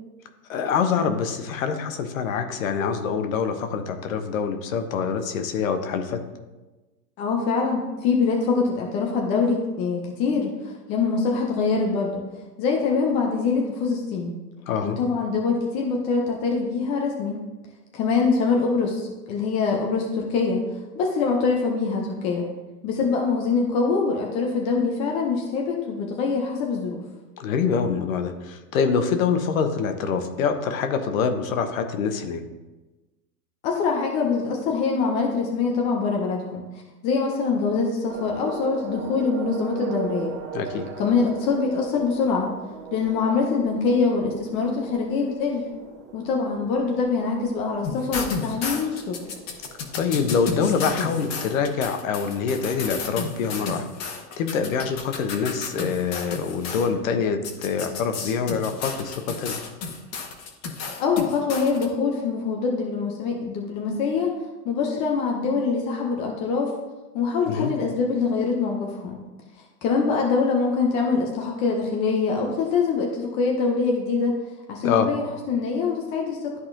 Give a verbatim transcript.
آآ عاوز أعرف بس في حالات حصل فيها العكس، يعني قصدي أقول دولة فقدت اعتراف دولي بسبب تغيرات سياسية أو تحالفات؟ آه فعلًا، في بلاد فقدت اعترافها الدولي ك كتير لمّا المصالح اتغيّرت برضه، زي تايوان بعد زيادة نفوذ الصين، أها. وطبعًا دول كتير بطّلت تعترف بيها رسمي، كمان شمال قبرص اللي هي قبرص تركيا، بس اللي معترفة بيها تركيا، بسبب بقى موازين القوة والاعتراف الدولي فعلًا مش ثابت وبيتغيّر حسب الظروف. غريب أوي الموضوع ده. طيب لو في دولة فقدت الاعتراف، إيه أكتر حاجة بتتغير بسرعة في حياة الناس هناك؟ أسرع حاجة بتتأثّر هي المعاملات الرسمية طبعًا برّه بلدهم، زي مثلًا جوازات السفر أو صعوبة الدخول للمنظمات الدولية. أكيد. كمان الاقتصاد بيتأثر بسرعة لأن المعاملات البنكية والاستثمارات الخارجية بتقل، وطبعا برضو ده بينعكس بقى على السفر والتعليم والشغل. طيب لو الدولة بقى حاولت تراجع أو إن هي تعيد الاعتراف بيها مرة واحدة، تبدأ بإيه عشان خاطر الناس آآ والدول التانية تعترف بيها والعلاقات والثقة ترجع؟ أول خطوة هي الدخول في مفاوضات دبلوماسية دبلوماسية مباشرة مع الدول اللي سحبوا الاعتراف، ومحاولة حل اهم. الأسباب اللي غيرت موقفهم. كمان بقى الدولة ممكن تعمل إصلاحات كده داخلية أو تلتزم باتفاقيات دولية جديدة عشان آه. تبين حسن النية وتستعيد الثقة.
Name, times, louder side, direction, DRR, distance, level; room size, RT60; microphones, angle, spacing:
voice 1, 0.5-6.2 14.7-15.0 27.4-32.4 40.5-40.9 49.9-53.9 54.4-59.6 67.5-67.7 74.8-75.1, left 6 dB, 60° left, 7 dB, 1.0 m, -25 dB
voice 2, 7.2-12.2 12.6-14.3 14.8-17.4 17.9-20.7 20.9-22.5 22.8-27.0 33.6-36.7 37.0-40.3 41.0-42.5 42.9-45.7 46.1-49.2 61.0-64.3 64.6-66.7 67.1-69.2 69.8-74.3 74.7-76.5, left 4 dB, 15° left, 0 dB, 0.4 m, -24 dB
sound 1, 38.1-51.2, right 7 dB, 30° right, 1.1 m, -39 dB
sound 2, 47.8-56.9 57.4-61.9, left 5 dB, 35° left, 1.1 m, -32 dB
12.5 x 4.2 x 2.5 m, 1.2 s
hypercardioid pair, 120°, 46 cm